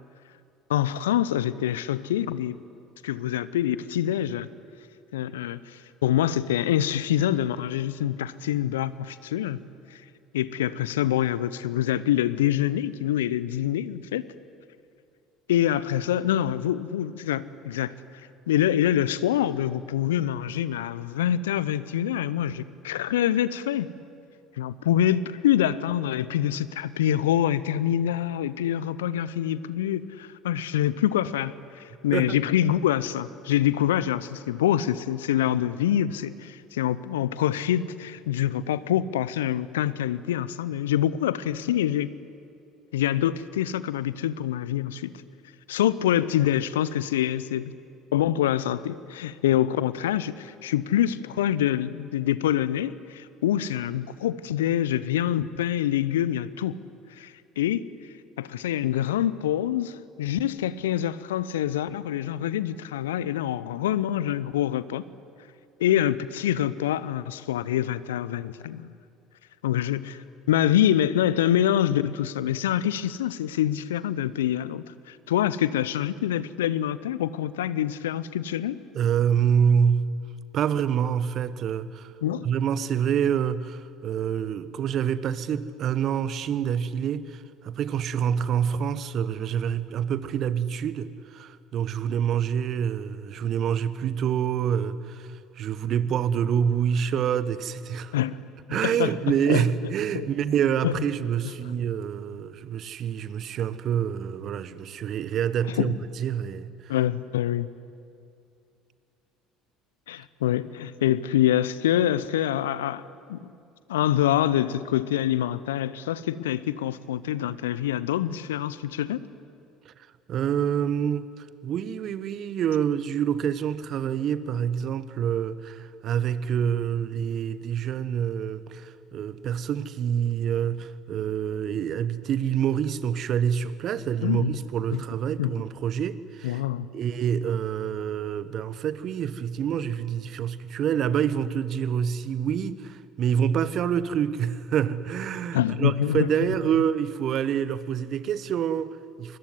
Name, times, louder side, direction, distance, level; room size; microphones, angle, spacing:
voice 1, 0.7-2.6 3.0-4.5 5.1-9.6 9.9-10.0 10.3-14.2 15.5-17.9 18.5-23.9 24.6-42.1 42.9-45.1 45.7-47.8 48.1-56.7 57.2-57.8 58.4-65.0 65.8-68.9 69.6-78.8 82.2-82.5 98.1-98.4 98.8-99.1 99.5-99.6 100.1-100.3 100.8-101.0 105.7-105.9 106.9-107.7 110.1-113.0 113.3-113.5 113.9-119.2 134.2-134.5 134.9-135.0 135.4-135.5 136.4-136.9 145.5-146.3, left 11 dB, 75° left, 0.8 m, -25 dB
voice 2, 78.9-80.1 80.5-82.1 82.4-98.1 98.7-106.9 119.8-119.9 120.3-136.6 136.9-149.4, right 8 dB, 50° right, 1.2 m, -27 dB
26.5 x 21.5 x 9.6 m
figure-of-eight pair, 60°, 0 cm